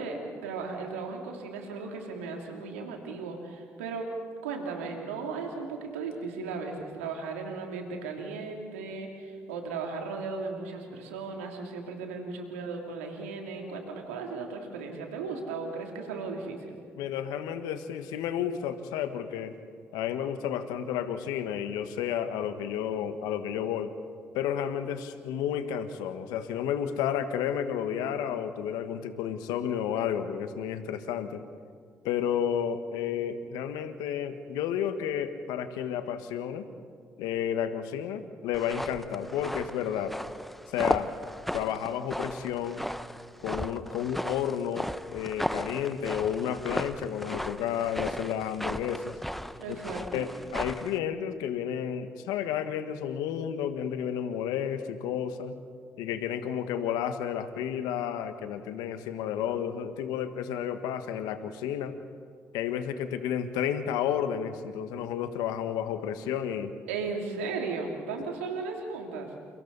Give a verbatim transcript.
el trabajo en cocina es algo que se me hace muy llamativo, pero cuéntame, ¿no es un poquito difícil a veces trabajar en un ambiente caliente o trabajar rodeado de muchas personas o siempre tener mucho cuidado con la higiene? Cuéntame, ¿cuál ha sido tu experiencia? ¿Te gusta o crees que es algo difícil? Mira, realmente sí, sí me gusta, tú sabes, porque a mí me gusta bastante la cocina y yo sé a, a lo que yo, a lo que yo voy, pero realmente es muy cansón. O sea, si no me gustara, créeme que lo odiara o tuviera algún tipo de insomnio o algo, porque es muy estresante. Pero eh, realmente yo digo que para quien le apasione eh, la cocina, le va a encantar, porque es verdad. O sea, trabajar bajo presión, con un, con un horno eh, caliente o una plancha cuando me toca hacer las hamburguesas. Eh, hay clientes que vienen, ¿sabes? Cada cliente es un mundo, gente que viene molesto y cosas, y que quieren como que volarse de la fila, que la atienden encima del otro. Ese tipo de escenario pasa en la cocina, que hay veces que te piden treinta órdenes, entonces nosotros trabajamos bajo presión y... ¿En serio? ¿Tantas órdenes juntas?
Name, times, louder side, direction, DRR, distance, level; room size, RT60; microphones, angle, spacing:
voice 1, 0.0-4.1 4.4-16.7 49.6-50.3 66.9-69.3, right 4 dB, 90° right, 1 dB, 3.1 m, -36 dB
voice 2, 17.0-19.5 19.9-23.9 24.3-31.4 32.0-36.7 37.2-40.2 40.7-41.1 41.5-42.8 43.4-49.2 49.7-49.8 50.1-55.6 56.0-61.9 62.5-66.7, left 9 dB, 80° left, 9 dB, 1.5 m, -31 dB
sound 1, 38.5-51.0, equal, ahead, 1.0 m, -36 dB
30.0 x 29.5 x 4.1 m, 2.1 s
hypercardioid pair, 45°, 7 cm